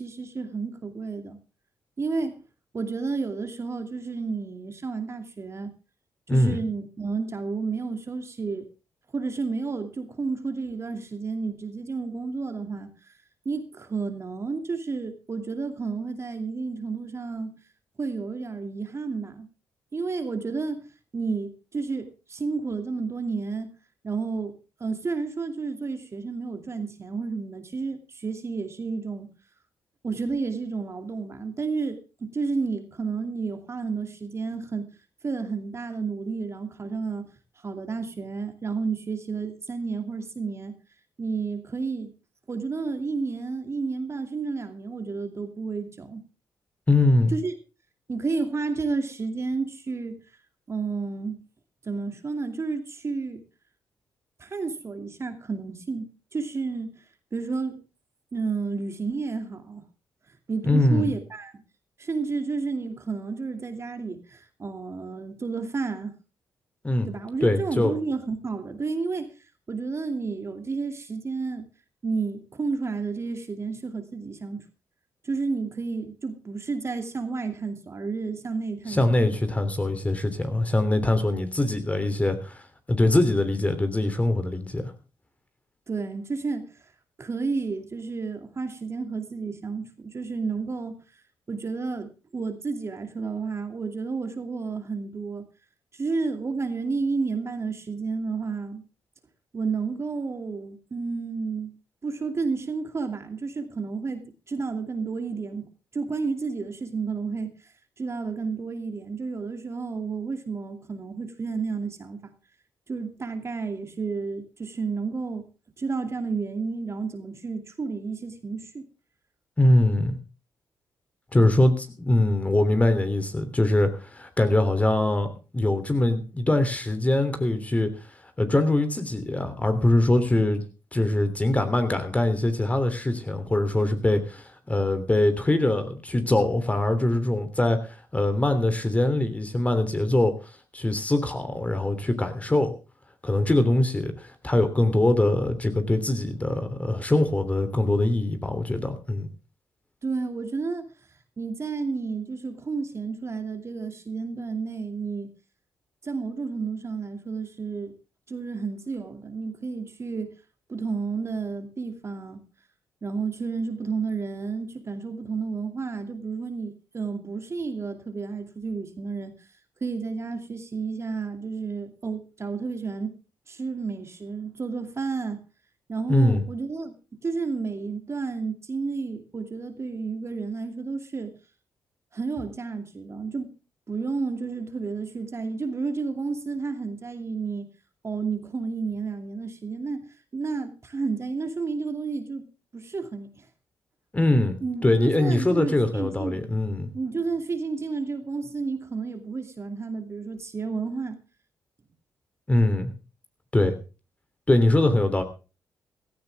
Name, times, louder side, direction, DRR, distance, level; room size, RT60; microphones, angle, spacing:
voice 1, 0.0-1.4 2.0-2.4 2.7-5.7 6.3-8.7 9.1-13.1 13.4-17.6 18.0-19.5 19.9-20.8 21.1-23.7 24.0-24.5 24.8-29.3 30.0-34.9 35.2-37.3 37.6-40.7 41.2-42.1 42.5-46.2 47.3-47.5 48.1-50.2 50.7-51.4 51.9-53.4 54.4-57.0 57.3-57.8 58.3-59.8 60.5-61.6 62.0-66.1 67.1-69.3 69.7-71.7 72.0-74.6 75.2-79.0 85.9-86.7 87.2-90.9 91.5-92.1 92.3-95.4 95.9-98.8 99.5-101.8 102.0-107.5 108.0-112.3 112.9-115.5 115.8-118.9 150.0-150.9 151.4-155.3 156.0-157.9 158.3-160.3 160.7-162.4 163.0-169.3 169.8-173.1 173.5-175.4 175.9-176.9 177.2-181.3 182.1-183.5 183.9-187.7 188.0-190.0 190.3-192.5 192.7-193.5 194.6-196.5 196.9-201.2, right 4 dB, 40° right, 6 dB, 2.5 m, -31 dB
voice 2, 6.3-6.6 46.9-47.4 60.6-61.1 66.8-67.1 67.4-67.9 78.9-82.6 82.9-84.9 119.6-120.2 121.3-125.3 125.5-127.9 128.4-130.6 130.9-140.3 140.7-142.7 143.2-149.3 176.1-176.4 194.1-194.6 194.8-196.9 202.5-202.9 203.5-203.7 204.5-205.2, left 1 dB, 20° left, 9 dB, 3.1 m, -23 dB
16.5 x 14.0 x 3.5 m, 0.33 s
cardioid pair, 70°, 7 cm